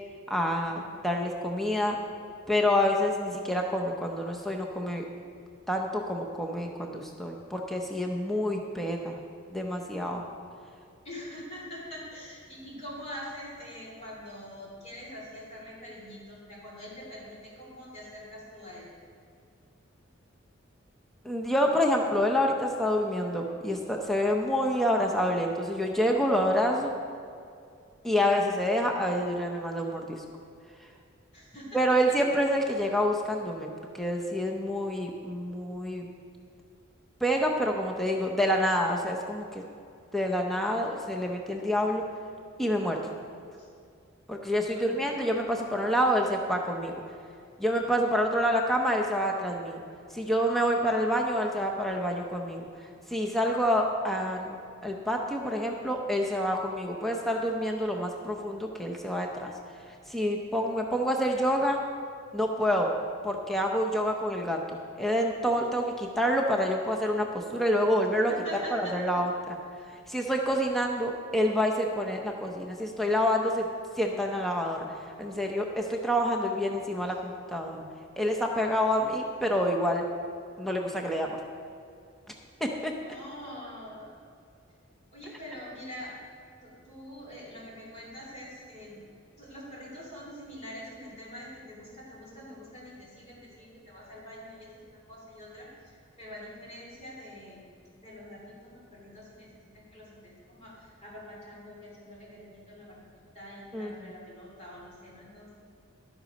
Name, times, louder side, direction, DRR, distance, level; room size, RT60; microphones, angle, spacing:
voice 1, 0.3-2.0 2.5-5.1 5.7-9.2 9.5-10.2 21.2-26.9 28.0-30.2 31.7-33.7 33.9-36.1 37.2-39.6 40.1-42.1 42.6-43.0 44.3-46.9 47.6-49.8 50.1-52.7 53.1-59.5 60.1-61.8 62.3-62.9 63.2-64.6 65.0-68.3 68.7-69.3 70.1-73.7 74.0-74.9 75.2-77.8 78.2-80.1 80.6-81.4 82.6-82.9 103.7-103.9, equal, ahead, 1 dB, 0.7 m, -27 dB
voice 2, 11.0-18.9 31.3-31.8 43.6-43.7 44.7-45.0 68.3-69.2 83.0-84.2 85.1-86.2 86.6-89.1 89.4-97.7 98.0-105.5, equal, 30° left, -4 dB, 2.8 m, -44 dB
12.0 x 7.9 x 5.2 m, 2.4 s
head